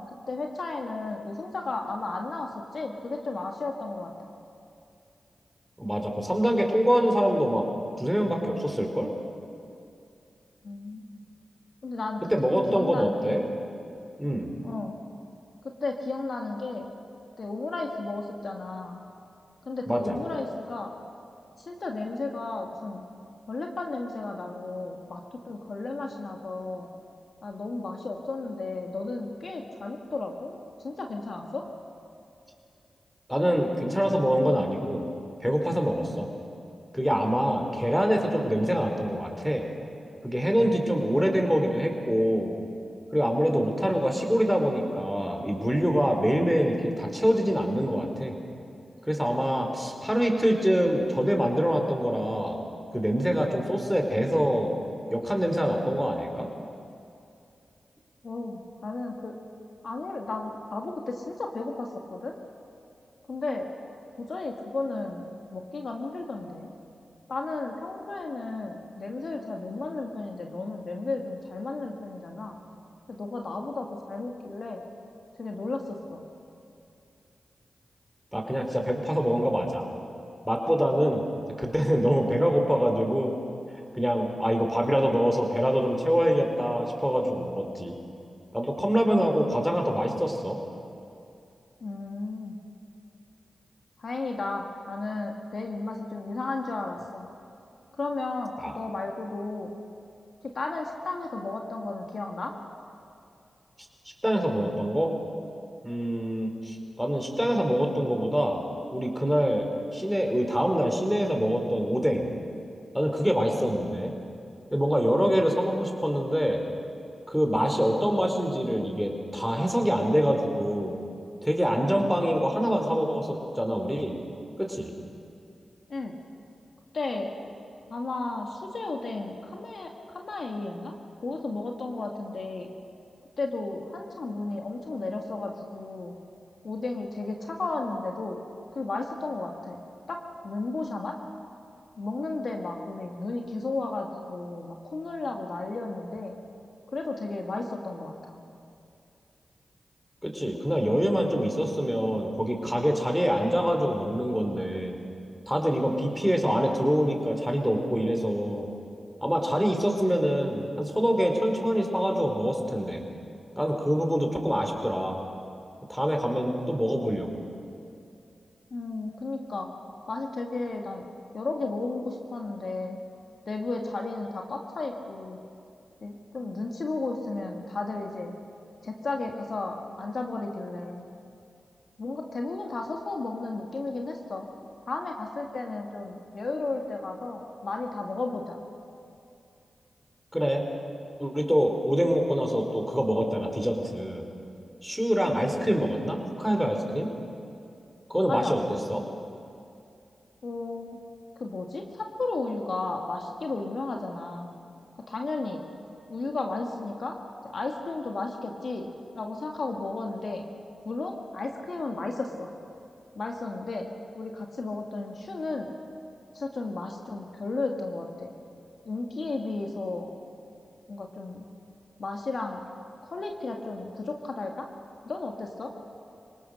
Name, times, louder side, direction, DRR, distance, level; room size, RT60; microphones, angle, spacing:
voice 1, 0.1-4.1 10.6-11.1 11.8-12.2 12.7-13.4 14.6-15.0 15.6-16.9 17.4-19.0 19.7-20.9 21.6-23.0 23.5-26.9 27.4-30.5 30.8-31.6 58.2-59.4 59.8-62.3 63.3-63.7 64.2-66.7 67.3-72.6 73.1-74.8 75.4-76.2 91.8-92.6 94.0-97.3 98.0-99.7 100.4-102.5 125.9-126.2 126.9-127.3 127.9-130.9 131.2-132.7 133.4-136.1 136.6-138.4 138.7-139.8 140.1-140.2 140.4-141.1 142.0-146.3 146.9-148.4 168.7-169.7 170.1-171.1 171.3-173.0 173.5-175.4 176.0-178.3 178.8-181.1 182.0-184.5 184.9-188.6 195.2-195.4 198.3-198.5 200.4-201.0 201.4-204.5 205.1-205.6 206.1-207.1 207.4-208.9 209.1-210.4 210.8-212.5 213.1-215.7 216.3-218.3 218.9-220.1 220.9-221.5 222.0-222.7 223.0-224.7 225.1-225.7, left 3 dB, 65° left, 2 dB, 1.8 m, -33 dB
voice 2, 5.8-7.6 8.0-9.1 12.3-13.5 14.2-14.5 19.9-20.2 33.3-35.0 35.4-36.3 36.9-39.6 40.2-42.5 43.1-48.3 49.1-52.6 52.9-54.7 55.1-56.5 78.3-79.9 80.4-81.2 81.6-83.3 83.9-88.0 88.5-90.6 98.6-98.7 104.2-105.2 105.8-108.6 108.9-112.3 112.9-114.1 114.7-116.6 117.3-121.0 121.4-124.2 124.6-124.9 150.2-154.9 155.5-158.7 159.2-163.0 163.6-165.2 165.9-167.3 190.3-190.6 191.2-194.2 194.8-197.1 198.1-198.6 198.9-199.1, equal, ahead, 3 dB, 4.1 m, -25 dB
26.0 x 18.0 x 6.5 m, 2.6 s
supercardioid pair, 40°, 0 cm